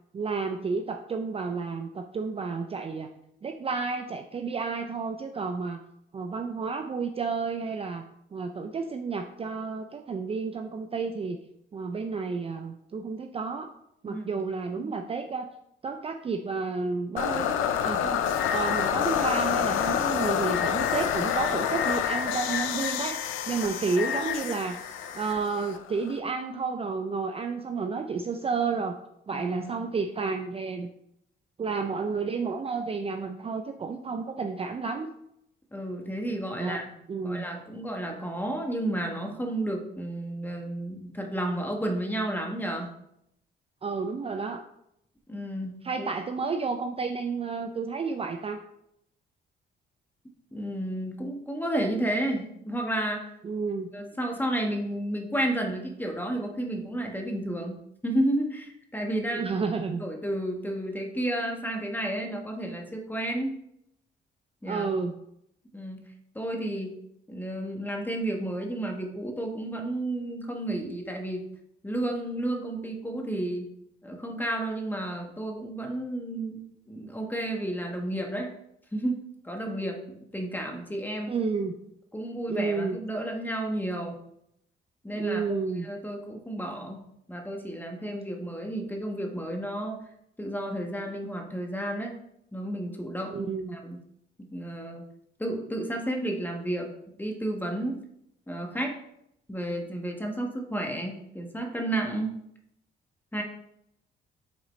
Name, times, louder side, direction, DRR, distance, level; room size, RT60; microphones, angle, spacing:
voice 1, 0.1-3.1 3.4-5.8 6.1-8.0 8.3-11.4 11.7-13.7 14.0-15.5 15.8-18.2 18.5-23.2 23.5-29.0 29.3-30.9 31.6-35.1 36.6-36.8 37.1-37.5 43.8-44.6 45.8-48.6 53.4-53.9 59.3-60.0 64.7-65.2 81.3-81.8 82.5-83.0 85.1-85.9 93.3-93.8, right 4 dB, 30° right, 5 dB, 0.4 m, -31 dB
sound 1, 17.2-26.2, left 9 dB, 90° left, 0.5 m, -28 dB
voice 2, 29.3-29.7 35.7-36.9 37.2-42.9 45.3-46.1 50.5-53.2 53.9-57.8 58.0-59.6 60.0-63.5 64.6-64.9 65.7-66.0 66.3-66.9 67.3-71.4 71.8-73.7 74.0-78.5 78.9-81.3 82.1-84.2 85.0-85.4 85.8-87.0 87.3-90.0 90.4-92.2 92.5-93.3 93.7-94.0 94.4-95.0 95.4-96.9 97.2-98.0 98.5-99.0 99.5-102.3 103.3-103.4, right 1 dB, 10° left, 2 dB, 1.3 m, -32 dB
8.0 x 3.8 x 3.1 m, 0.78 s
cardioid pair, 90°, 20 cm